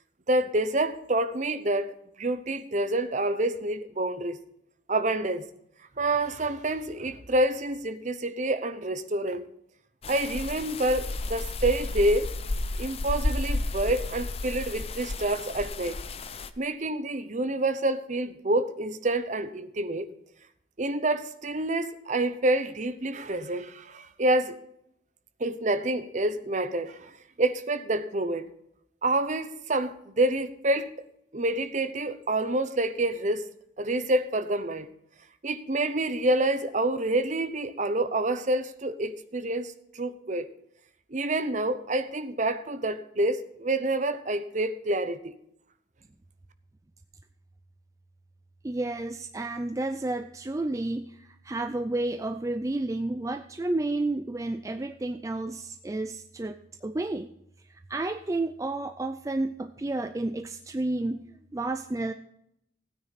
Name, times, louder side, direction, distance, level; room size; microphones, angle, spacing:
voice 1, 0.3-1.9 2.2-4.4 4.9-5.5 6.0-9.5 10.1-12.3 12.8-16.0 16.6-20.1 20.8-24.6 25.4-28.5 29.0-30.9 31.3-33.5 33.8-34.9 35.4-40.5 41.1-45.4, right 2 dB, 40° right, 0.8 m, -27 dB
sound 1, 10.0-16.5, left 2 dB, 30° left, 0.6 m, -32 dB
voice 2, 48.6-57.3 57.7-62.1, right 2 dB, 15° right, 0.4 m, -31 dB
16.0 x 9.4 x 4.1 m
head